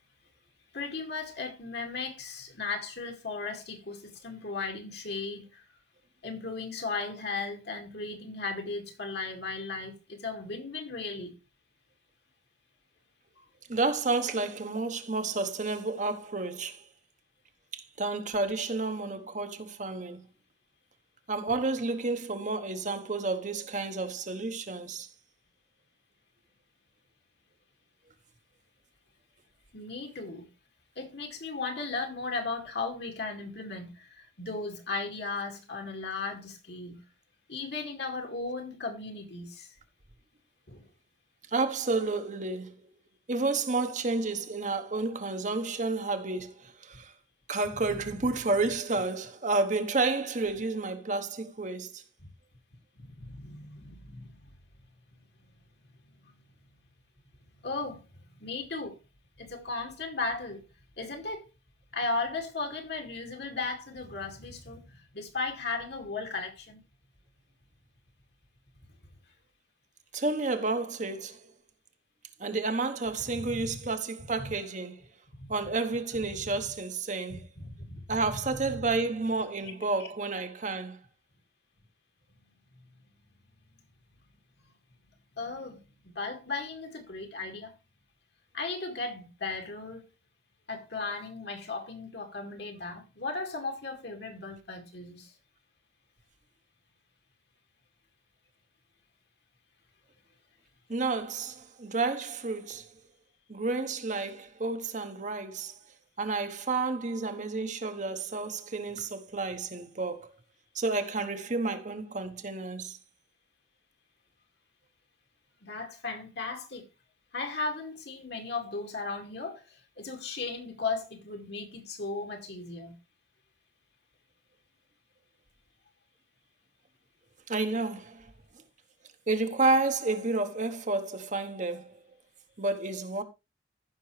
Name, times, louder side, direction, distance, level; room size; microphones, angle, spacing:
voice 1, 0.7-5.7 6.2-11.4 13.4-13.5 29.7-30.5 31.0-37.0 37.5-39.7 40.7-40.8 53.0-54.5 56.2-56.3 57.6-58.0 58.4-59.0 59.4-60.6 61.0-61.5 61.9-66.8 73.3-73.8 74.4-74.5 75.3-75.5 76.3-76.6 77.3-78.9 80.0-80.1 85.4-87.7 88.5-90.1 90.7-95.3 115.6-116.9 117.3-123.0, left 3 dB, 60° left, 2.2 m, -36 dB
voice 2, 13.7-16.9 17.7-20.2 21.3-25.1 41.5-42.7 43.3-47.1 47.5-52.0 70.1-71.5 72.4-75.0 75.5-77.5 78.1-81.0 100.9-102.9 103.5-105.8 106.2-110.3 110.7-113.0 127.5-128.3 129.3-132.0 132.6-133.2, right 3 dB, 40° right, 1.0 m, -30 dB
15.0 x 6.0 x 3.2 m
head